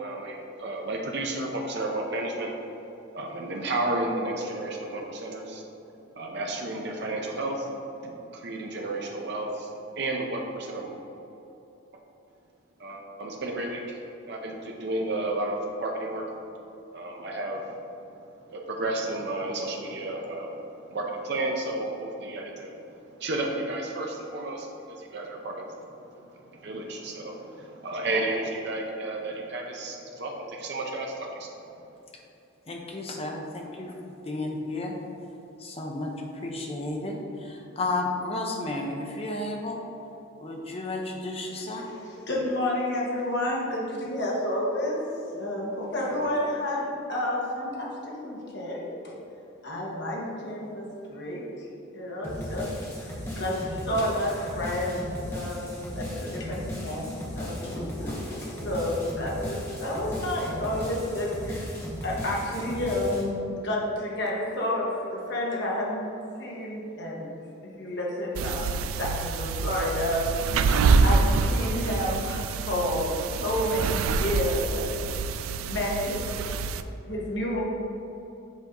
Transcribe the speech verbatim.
uh, like, uh, like Producer, One Percenter of Wealth Management, um, and empowering the next generation of one percenters, uh, mastering their financial health, creating generational wealth, and one percent of uh, It's been a great week. I've been doing a lot of marketing work. Um, I have uh, progressed in my social media uh, marketing plan, so hopefully I get to share that with you guys first and foremost, because you guys are part of the village. So, uh, any feedback uh, that you have is welcome. Thank you so much, guys. Talk to you soon. Thank you, sir. Thank you for being here. So much appreciated. Uh, Rosemary, if you're able, would you introduce yourself? Good morning, everyone. Good to be here as always. Uh, hope everyone had a fantastic weekend. I my weekend was great. You know, just just saw my friends, um, at the different events. So that was that was nice. Always good. I actually um, got to get so a friend that I hadn't seen, and if you listen now, that's in Florida. For so many years, met his new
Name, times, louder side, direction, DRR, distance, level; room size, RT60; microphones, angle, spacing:
voice 1, 0.0-2.5 3.1-5.6 6.2-7.7 8.0-11.0 12.8-14.0 14.3-16.2 16.9-17.6 18.5-20.5 20.9-22.8 23.2-25.7 26.5-31.5, right 2 dB, 55° right, 0 dB, 0.6 m, -32 dB
voice 2, 32.7-34.0 34.2-35.0 35.6-39.8 40.4-41.9, left 2 dB, 30° left, 1 dB, 0.6 m, -32 dB
voice 3, 42.3-45.0 45.3-48.9 49.6-51.7 51.9-52.7 53.0-61.7 62.0-66.1 66.4-67.4 67.6-70.7 71.0-74.9 75.6-76.2 77.1-77.6, left 1 dB, 55° left, -3 dB, 1.2 m, -30 dB
sound 1, 52.2-63.2, equal, 10° left, 1.1 m, -36 dB
sound 2, 68.4-76.8, right 4 dB, 85° right, 0.3 m, -26 dB
7.2 x 4.1 x 3.8 m, 2.9 s
head